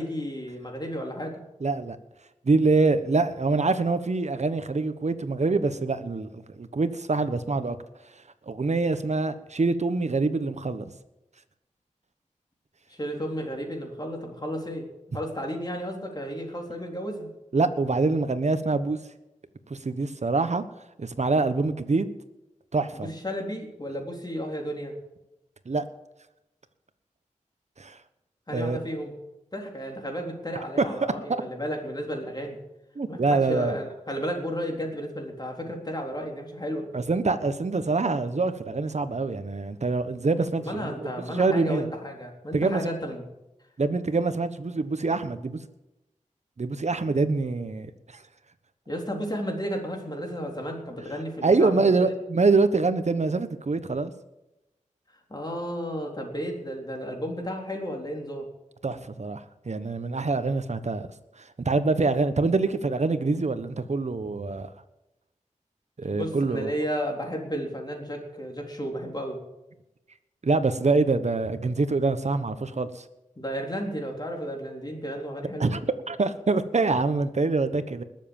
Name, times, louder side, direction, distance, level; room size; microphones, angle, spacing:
voice 1, 0.0-1.4 12.9-17.3 22.9-24.9 28.5-29.1 29.5-32.6 33.1-36.9 40.7-43.2 48.9-52.1 55.1-58.5 66.1-69.4 73.4-75.7, equal, 30° left, 3.8 m, -33 dB
voice 2, 1.6-2.0 2.4-6.3 6.6-7.8 8.5-10.9 17.5-19.0 19.7-20.6 21.0-22.1 22.7-23.1 25.6-25.8 27.8-28.0 28.5-28.8 30.8-30.9 33.0-33.8 36.9-41.9 42.5-42.8 43.8-45.6 46.6-48.2 51.4-54.1 58.8-61.1 61.4-64.7 66.0-66.7 70.4-73.0 75.6-75.8 76.1-78.0, right 3 dB, 60° right, 1.2 m, -25 dB
20.5 x 7.5 x 7.2 m
wide cardioid pair, 80°, 13 cm